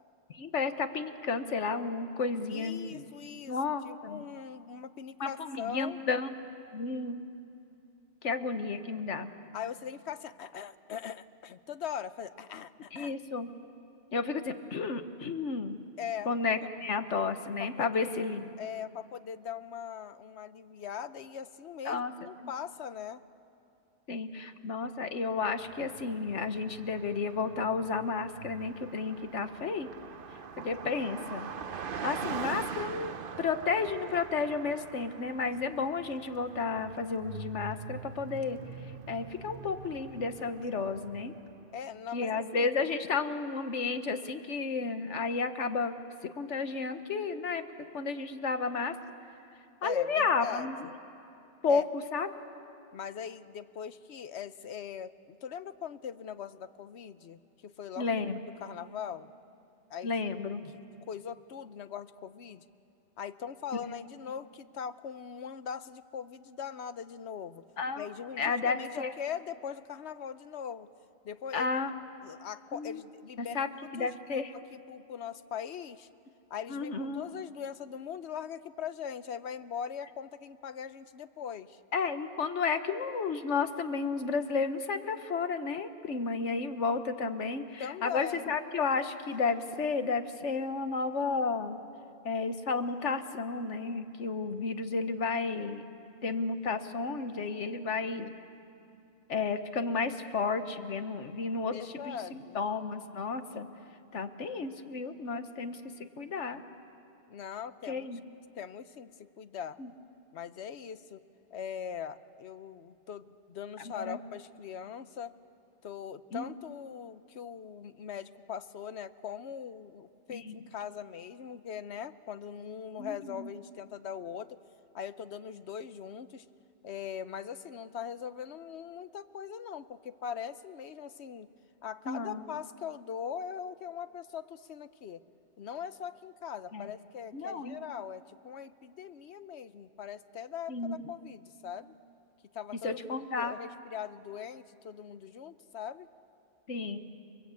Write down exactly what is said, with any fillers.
Sim, parece que tá pinicando, sei lá, uma coisinha. Isso, isso, tipo Nossa, um- uma uma formiguinha pinicação. andando. Hum, que agonia que me dá. Aí você tem que ficar assim, toda hora, fazer. Isso. Eu fico assim, É, quando é que tem a tosse, para né? Pra ver se poder, ele. é, para poder dar uma, uma aliviada e assim mesmo Nossa, não passa, né? sim. Nossa, eu acho que assim, a gente deveria voltar a usar máscara, né? Que o trem aqui tá feio. Porque pensa, assim, máscara protege e não protege ao mesmo tempo, né? Mas é bom a gente voltar a fazer uso de máscara para poder é, ficar um pouco livre dessa virose, né? É, não, Que mas às vezes a assim, gente está num ambiente assim que aí acaba se contagiando, que na época quando a gente usava máscara, é aliviava um verdade. É, pouco, sabe? mas aí depois que. É, é, tu lembra quando teve o negócio da Covid? Que foi logo depois do Lembro, carnaval? Aí que, lembro. que coisou tudo, negócio de Covid. Aí estão falando aí de novo que tá com um andaço de Covid danada de novo. E aí ju- Ah, deve justamente o ser. quê? Depois do carnaval de novo. Depois eles, Ah, a co- eles hum, liberam sabe o que que todos os deve grupos aqui ser? pro, pro nosso país. Aí eles vêm com todas as Uhum. doenças do mundo e largam aqui pra gente. Aí vai embora e a conta quem paga é a gente depois. É, e quando é que os, nós também, os brasileiros, não saem para fora, né, prima? E aí volta também. Agora, você Também. sabe que eu acho que deve ser? Deve ser uma nova, é, eles falam mutação, né? Que o vírus, ele vai tendo mutações, aí ele vai é, ficando mais forte, vendo, vindo outros tipos de Verdade. sintomas. Nossa, tá tenso, viu? Nós temos que se cuidar. Não, temos, Que... temos sim que se cuidar. Mas é isso. É, eu tô dando Agora, xarope para as crianças. Tô, hum, tanto que o médico passou, né? Como feito em sim. casa mesmo, que, né? Quando um não resolve, a Uhum. gente tenta dar o outro. Aí eu tô dando os dois juntos. É, mas assim, não tá resolvendo mu- muita coisa, não, porque parece mesmo assim, a cada Não. passo que eu dou, eu tenho uma pessoa tossindo aqui. Não é só aqui em casa, É. parece que é, que é Não, geral, é tipo uma epidemia mesmo. Parece até da época da sim. Covid, sabe? Que tava E se eu todo te mundo do- contar? resfriado, doente, todo mundo junto, sabe? Sim.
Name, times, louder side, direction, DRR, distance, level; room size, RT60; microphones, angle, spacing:
voice 1, 0.3-3.1 3.5-4.2 5.2-6.3 6.7-7.2 8.2-9.3 12.9-13.5 14.1-15.8 16.2-18.5 21.8-22.1 24.1-29.9 30.6-31.5 32.0-38.6 39.1-41.3 42.1-45.9 46.2-47.6 47.9-49.0 49.8-50.8 51.6-52.3 58.0-58.4 60.0-60.7 67.8-68.1 68.4-69.1 71.5-71.9 72.7-73.0 73.4-73.7 73.9-74.5 76.7-77.2 81.9-91.8 92.2-95.8 96.2-98.3 99.3-103.7 104.1-105.8 106.2-106.6 107.9-108.2 109.8-109.9 114.0-114.2 116.3-116.5 120.3-120.6 123.0-123.5 132.0-132.4 136.7-136.9 137.3-137.8 140.7-141.0 142.8-143.5 146.7-147.0, left 4 dB, 90° left, 9 dB, 1.6 m, -32 dB
voice 2, 2.5-3.6 3.8-6.0 9.5-13.1 16.0-16.4 16.6-16.7 17.6-17.9 18.6-23.2 41.7-42.7 49.8-50.7 51.7-51.8 52.9-58.1 58.6-59.3 59.9-60.1 61.0-62.6 63.2-67.6 67.9-70.9 71.2-71.8 72.2-76.1 76.5-81.8 87.8-88.5 101.7-102.6 107.3-108.1 108.5-109.8 110.3-111.2 111.5-115.3 115.8-124.6 124.9-126.4 126.8-131.5 131.8-135.2 135.6-141.9 142.5-146.1, left 8 dB, 70° left, 13 dB, 1.1 m, -41 dB
Car passing by, 25.5-41.5, right 6 dB, 55° right, 1.0 m, -43 dB
29.0 x 22.0 x 8.4 m, 2.7 s
omnidirectional pair, 1.2 m